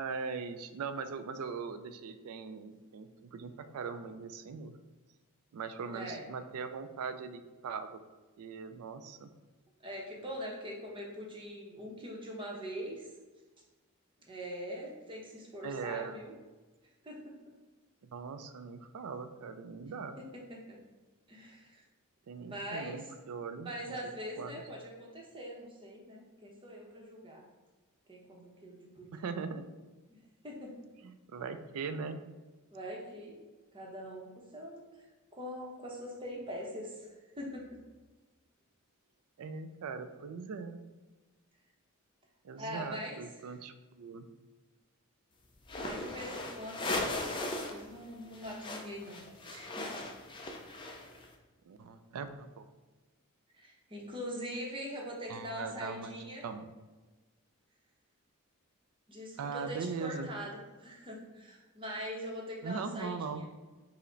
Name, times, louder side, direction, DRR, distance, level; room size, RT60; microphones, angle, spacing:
voice 1, 0.0-4.8 5.5-8.0 8.4-9.3 15.6-16.2 18.0-20.2 22.3-24.0 24.4-24.6 29.1-29.6 31.0-32.2 39.4-40.8 42.4-44.3 51.7-52.7 55.3-56.2 56.4-56.7 59.4-60.3 62.6-63.4, right 5 dB, 80° right, 10 dB, 0.4 m, -40 dB
voice 2, 5.9-6.2 9.8-13.1 14.2-16.4 17.0-17.3 20.2-20.3 20.5-20.8 21.3-21.8 22.4-23.1 23.6-27.4 28.1-29.2 30.1-30.9 32.7-33.4 33.7-35.1 35.3-37.7 42.6-43.6 45.8-49.9 50.6-51.0 53.5-56.4 59.1-63.5, equal, 25° right, -1 dB, 0.8 m, -43 dB
sound 1, 45.6-47.8 48.1-51.3, left 2 dB, 20° left, 0.4 m, -38 dB
5.5 x 2.1 x 3.8 m, 1.2 s
head